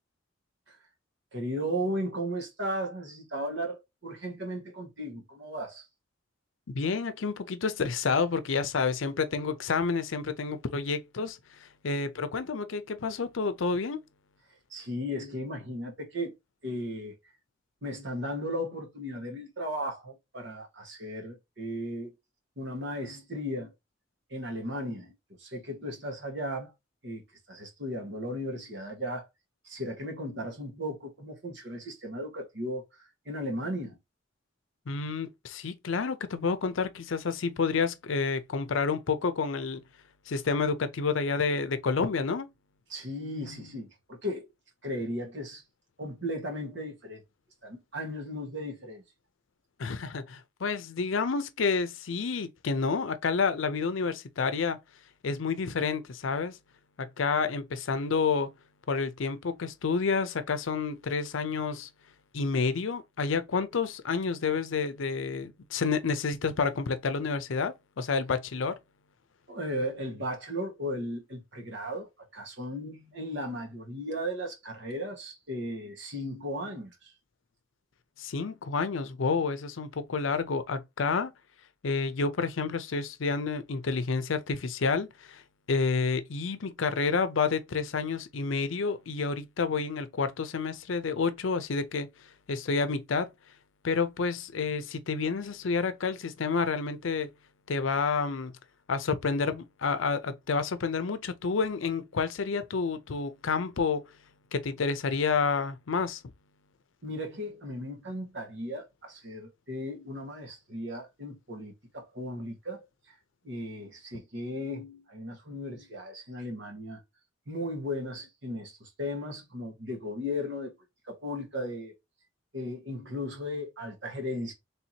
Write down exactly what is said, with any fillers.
Querido Owen, ¿cómo estás? Necesitaba hablar urgentemente contigo. ¿Cómo vas? Bien, aquí un poquito estresado porque ya sabes, siempre tengo exámenes, siempre tengo proyectos, eh, pero cuéntame, ¿qué, qué pasó? ¿Todo, todo bien? Sí, es que imagínate que eh, me están dando la oportunidad en el trabajo para hacer eh, una maestría en Alemania. Yo sé que tú estás allá, eh, que estás estudiando en la universidad allá. Quisiera que me contaras un poco cómo funciona el sistema educativo en Alemania. Mm, sí, claro que te puedo contar, quizás así podrías eh, comparar un poco con el sistema educativo de allá de, de Colombia, ¿no? Sí, sí, sí, porque creería que es completamente diferente. Están años luz de diferencia. Pues digamos que sí, que no. Acá la, la vida universitaria es muy diferente, ¿sabes? Acá empezando por el tiempo que estudias, acá son tres años y medio. Allá, ¿cuántos años debes de, de- se ne- necesitas para completar la universidad? O sea, el bachelor. Eh, el bachelor o el, el pregrado, acá son en la mayoría de las carreras eh, cinco años. Cinco años, wow, eso es un poco largo. Acá, eh, yo, por ejemplo, estoy estudiando inteligencia artificial. Eh, y mi carrera va de tres años y medio y ahorita voy en el cuarto semestre de ocho, así de que estoy a mitad. Pero pues eh, si te vienes a estudiar acá, el sistema realmente te va mm, a sorprender, a- a- a- te va a sorprender mucho. ¿Tú en, en cuál sería tu, tu campo que te interesaría más? Mira que a mí me encantaría hacer eh, una maestría en política pública. Eh, sé que hay unas universidades en Alemania muy buenas en estos temas, como de gobierno, de política pública, de eh, incluso de alta gerencia.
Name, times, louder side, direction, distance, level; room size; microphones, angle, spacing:
voice 1, 1.3-5.8 14.7-16.3 16.6-17.2 17.8-22.1 22.6-23.7 24.3-26.7 27.0-29.2 29.6-34.0 42.9-44.5 44.8-45.6 46.0-47.2 47.6-49.0 69.5-77.1 107.0-112.8 113.4-117.0 117.5-120.7 121.0-121.9 122.5-124.5, equal, 65° right, 1.4 m, -36 dB
voice 2, 6.7-14.0 34.9-39.8 40.3-42.5 49.8-54.8 55.2-56.6 57.0-58.5 58.9-61.9 62.3-68.8 78.2-81.3 81.8-85.4 85.7-92.1 92.5-93.3 93.8-97.3 97.7-98.5 98.9-104.1 104.5-106.2, left 4 dB, 85° left, 0.6 m, -29 dB
3.4 x 2.8 x 4.2 m
head